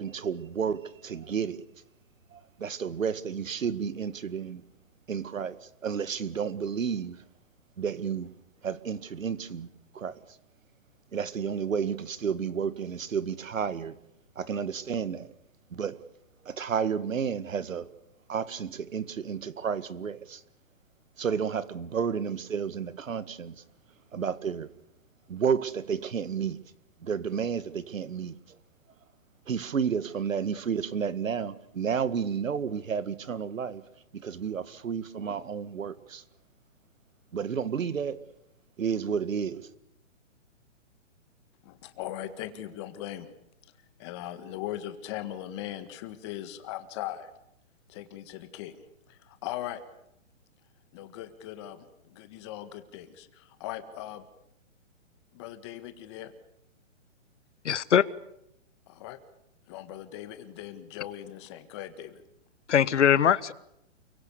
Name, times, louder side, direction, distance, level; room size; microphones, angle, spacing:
voice 1, 0.0-1.6 2.3-4.6 5.1-7.2 7.8-8.3 8.6-10.2 11.1-14.0 14.4-15.3 15.7-16.0 16.5-17.9 18.3-20.4 21.2-23.6 24.1-24.7 25.3-26.6 27.0-28.4 29.5-33.8 34.1-36.2 37.3-38.2 38.8-39.7, right 7 dB, 90° right, 1.9 m, -31 dB
voice 2, 41.6-43.3 44.0-47.3 47.9-48.7 49.1-49.8 50.9-54.3 55.3-56.3 58.9-59.2 59.7-62.2, left 12 dB, 20° left, 1.8 m, -39 dB
voice 3, 57.6-58.1 62.7-63.5, left 8 dB, 65° left, 1.3 m, -21 dB
29.5 x 23.5 x 7.1 m
hypercardioid pair, 170°, 38 cm